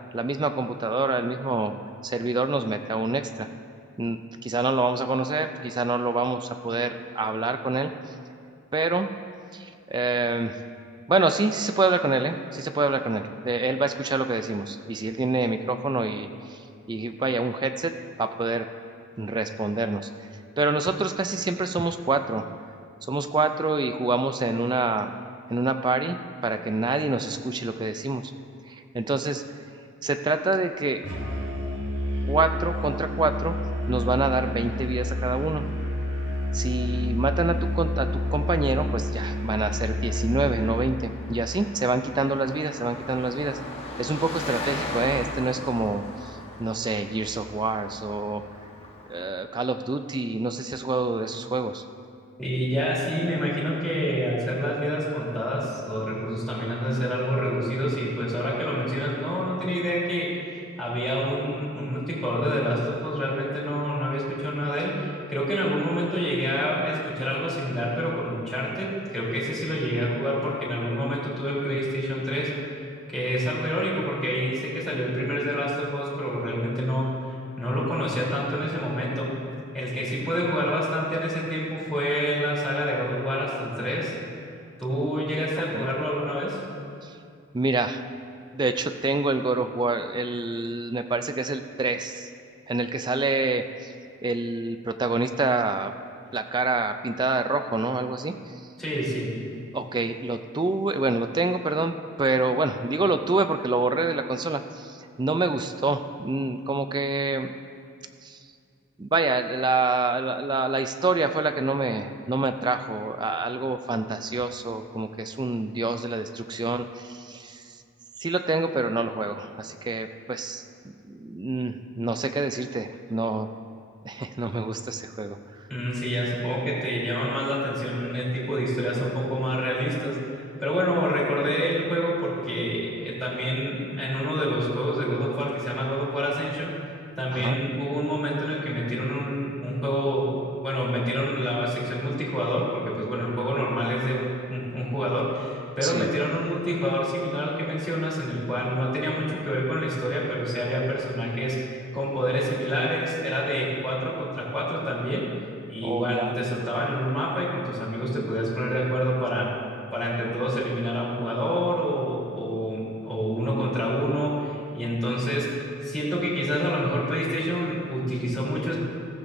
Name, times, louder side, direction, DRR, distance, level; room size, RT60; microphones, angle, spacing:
voice 1, 0.1-1.8 2.0-3.5 4.0-7.9 8.7-9.1 9.5-10.6 11.1-18.7 19.2-20.3 20.6-22.4 23.1-25.2 25.5-28.3 28.7-29.4 30.0-31.0 32.2-33.5 33.9-35.7 36.5-43.6 44.0-48.4 49.1-51.8 85.7-85.9 87.0-87.2 87.5-88.1 88.5-92.3 92.7-93.9 94.2-95.9 96.3-98.6 99.7-101.9 102.2-107.5 108.2-108.4 109.0-117.7 118.2-120.6 121.1-123.5 124.0-125.7 137.3-137.6 145.8-146.1 155.8-156.3, right 3 dB, 20° right, 9 dB, 0.4 m, -27 dB
Musical instrument, 31.0-41.0, left 1 dB, 60° right, 1.5 m, -29 dB
Car passing by, 36.0-49.2, left 2 dB, 30° left, 1.1 m, -39 dB
voice 2, 52.4-72.5 73.1-77.2 77.6-79.3 79.7-84.1 84.8-86.6 98.8-99.3 125.7-130.2 130.6-136.7 137.2-140.4 140.6-151.6 151.9-155.3 155.7-159.5 159.9-168.8, equal, ahead, -8 dB, 3.4 m, -27 dB
15.0 x 14.0 x 2.7 m, 2.3 s
head